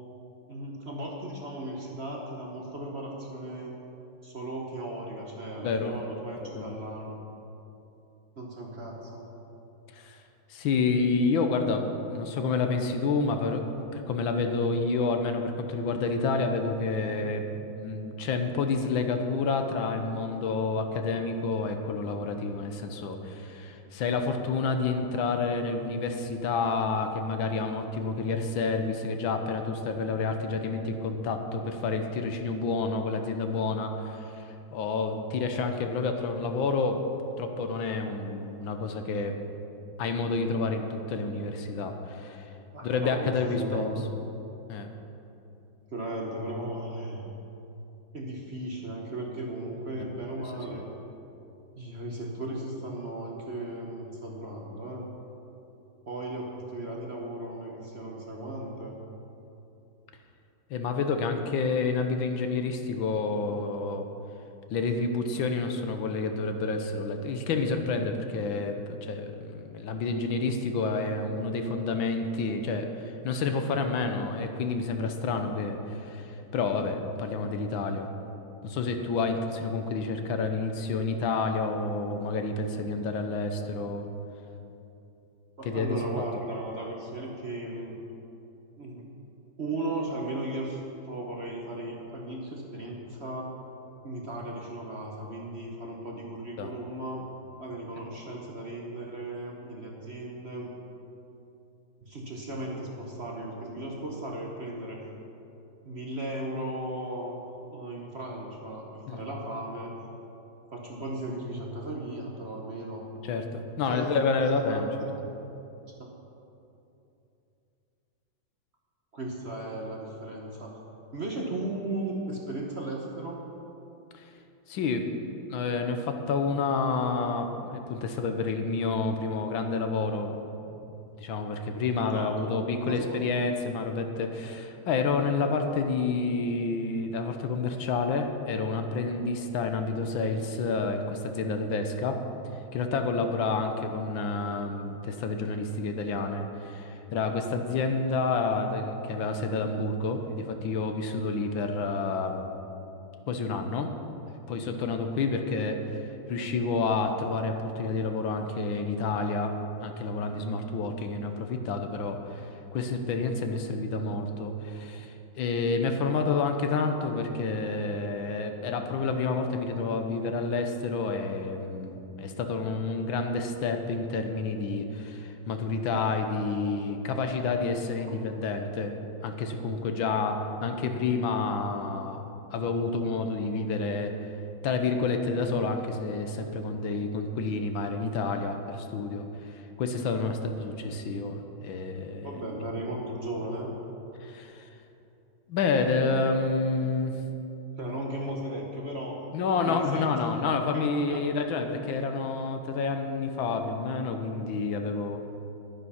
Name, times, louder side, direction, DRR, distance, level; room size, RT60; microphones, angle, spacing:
voice 1, 0.5-3.7 4.2-7.1 8.4-9.3 42.7-44.0 45.9-47.2 48.1-50.8 51.8-55.1 56.0-59.0 85.6-88.0 88.8-89.1 89.6-90.8 91.1-93.6 94.0-97.2 97.6-100.7 102.0-105.1 105.8-107.4 107.7-109.9 110.7-113.1 113.8-114.1 114.6-114.8 116.0-116.1 119.1-120.8 121.1-123.4 132.1-132.3 132.9-133.2 177.7-178.1 192.2-193.7 197.8-199.2 199.6-200.1 200.7-201.2 201.5-201.6, right 1 dB, 40° right, -1 dB, 1.0 m, -36 dB
voice 2, 5.6-6.0 6.4-6.7 9.9-10.2 10.5-37.0 37.4-39.3 40.0-42.4 42.8-43.9 44.7-44.9 50.5-50.8 60.7-64.1 64.7-78.1 78.6-84.1 85.6-85.9 96.6-96.7 109.1-109.2 113.2-114.9 124.1-124.3 124.7-125.1 125.5-130.4 131.2-142.2 142.7-152.4 153.3-153.9 154.5-159.5 159.8-178.9 179.2-182.2 182.5-184.1 184.6-192.3 194.2-194.7 195.5-197.2 199.3-205.2, left 4 dB, 75° left, 6 dB, 1.6 m, -29 dB
11.0 x 9.2 x 5.6 m, 2.9 s
omnidirectional pair, 2.2 m